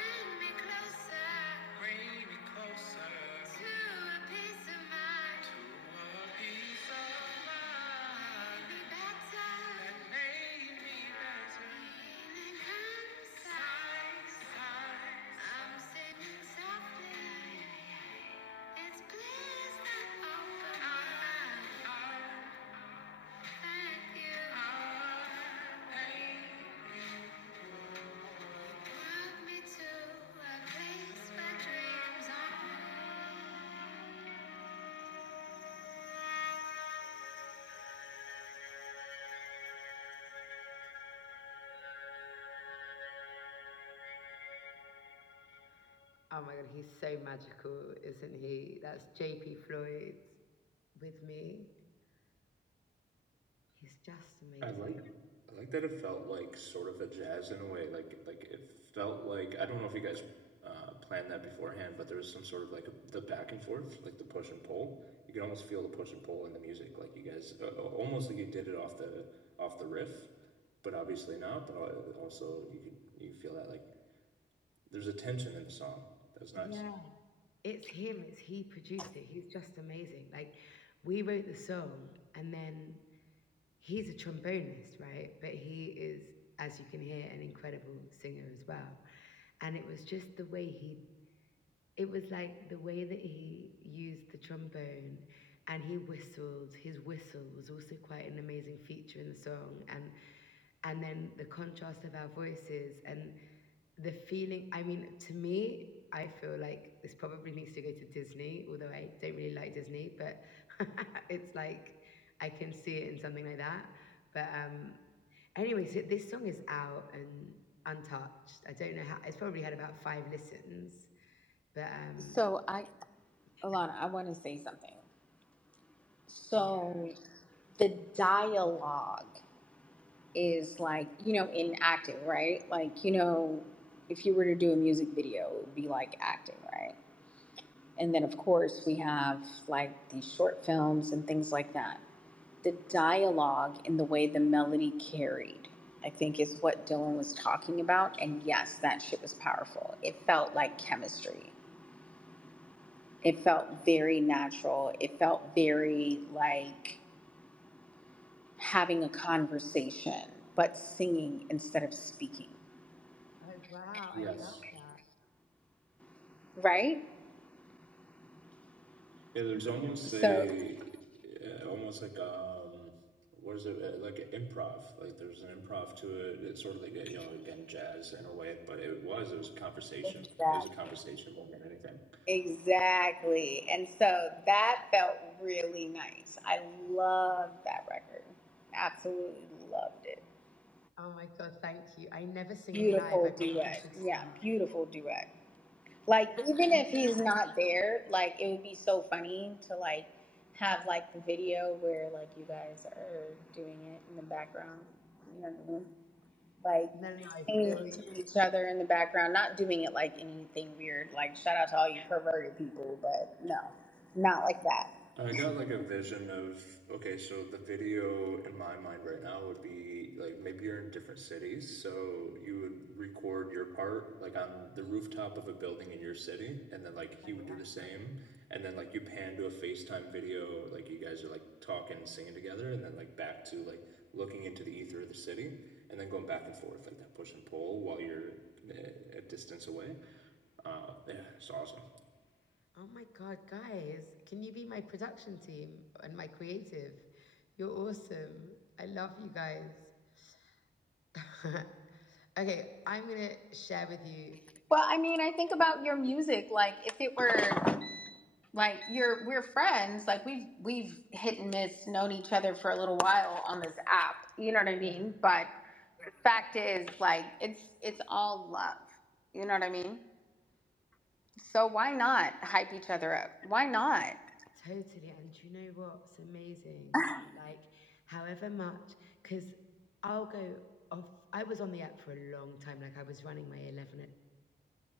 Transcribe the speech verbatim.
Bring me closer, bring me closer to a peace of mind, to a peace of mind. Made me better, that made me better. Healing comes sight, sight. I'm singing softly. It's bliss that opened my eyes. Thank you. Thank you. You brought me to a place where dreams are made. Oh my God, he's so magical, isn't he? That's J P Floyd with me. He's just amazing. I like, I like that it felt like sort of a jazz in a way. Like, like it felt like, I don't know if you guys uh, planned that beforehand, but there was some sort of like a, the back and forth, like the push and pull. You can almost feel the push and pull in the music. Like you guys, uh, almost like you did it off the off the riff, but obviously not. But also you could you feel that like there's a tension in the song. That's nice. Yeah, it's him. It's he produced it. He's just amazing. Like we wrote the song, and then he's a trombonist, right? But he is, as you can hear, an incredible singer as well. And it was just the way he, it was like the way that he used the trombone and he whistled. His whistle was also quite an amazing feature in the song. And and then the contrast of our voices and the feeling, I mean, to me, I feel like this probably needs to go to Disney, although I don't really like Disney, but it's like, I can see it in something like that. But um, anyway, so this song is out and untouched. I don't know how, it's probably had about five listens. But um, So I, Alana, I want to say something. So the dialogue is like, you know, in acting, right? Like, you know, if you were to do a music video, it would be like acting, right? And then, of course, we have like these short films and things like that. The dialogue and the way the melody carried, I think, is what Dylan was talking about. And yes, that shit was powerful. It felt like chemistry. It felt very natural. It felt very like having a conversation, but singing instead of speaking. Oh, wow. I Yes. love that. Right? Yeah, there's almost So, a, uh, almost like um, what is it? uh, Like an improv. Like there's an improv to it. It's sort of like a, you know, again, jazz in a way, but it was, it was a conversation. It was a conversation more than anything. exactly. And so that felt really nice. I loved that record. Absolutely loved it. Oh my God, thank you. I never sing it live. Beautiful I think I duet. should Yeah, sing. beautiful duet. Like, even if he's not there, like, it would be so funny to, like, have, like, the video where, like, you guys are doing it in the background. You know what I mean? Like, No, no, I singing feel to you. each other in the background, not doing it like anything weird. Like, shout out to all you perverted people, but no, not like that. I got like a vision of, okay, so the video in my mind right now would be like maybe you're in different cities, so you would record your part like on the rooftop of a building in your city, and then like he would do the same, and then like you pan to a FaceTime video, like you guys are like talking and singing together, and then like back to like looking into the ether of the city, and then going back and forth like that push and pull while you're uh, a distance away. Uh, yeah, it's awesome. Oh my God, guys, can you be my production team and my creative? You're awesome. I love you guys. Okay, I'm going to share with you. Well, I mean, I think about your music, like if it were like you're we're friends, like we've we've hit and miss known each other for a little while on this app. You know what I mean? But the fact is, like, it's it's all love. You know what I mean? So why not hype each other up? Why not? Totally. And do you know what's amazing? Like, however much, because I'll go off, I was on the app for a long time. Like, I was running my eleven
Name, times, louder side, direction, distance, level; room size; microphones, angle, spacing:
voice 1, 0.0-50.2 51.0-51.7 53.8-55.0 76.5-77.1 77.6-82.9 83.8-86.2 86.6-91.0 92.0-103.6 104.0-105.8 106.1-115.0 115.3-117.5 117.8-120.9 121.2-121.5 121.7-122.4 126.5-126.8 163.4-165.0 191.0-194.8 196.9-197.4 206.9-208.3 227.3-227.6 242.7-249.8 250.2-250.5 251.1-254.4 264.8-265.1 274.6-279.6 280.0-280.6 280.9-284.1, left 6 dB, 90° left, 0.8 m, -43 dB
voice 2, 54.6-55.0 55.5-58.6 58.9-60.2 60.6-64.9 65.3-69.2 69.6-70.3 70.8-73.8 74.9-76.1 76.3-76.8 164.1-164.6 169.3-170.8 171.2-172.9 173.4-180.2 180.5-182.3 215.2-235.5 235.9-238.3 238.6-240.3 240.6-241.8, right 5 dB, 90° right, 1.2 m, -41 dB
voice 3, 122.4-122.9 123.6-124.8 126.3-127.1 127.8-129.3 130.3-133.6 134.1-136.9 137.5-137.6 138.0-142.1 142.4-157.0 158.6-163.0 166.6-167.0 168.3-168.4 170.2-170.5 180.0-180.7 182.3-188.2 188.7-190.2 192.7-195.3 196.1-200.0 200.5-204.9 205.3-205.9 206.6-206.9 207.5-207.8 208.3-213.8 214.1-214.9 215.3-215.4 254.7-258.2 258.5-265.6 266.0-267.6 267.8-268.8 269.3-270.0 271.4-274.2 276.9-277.3, left 1 dB, 5° left, 0.3 m, -32 dB
14.0 x 8.1 x 9.0 m
wide cardioid pair, 130°, 19 cm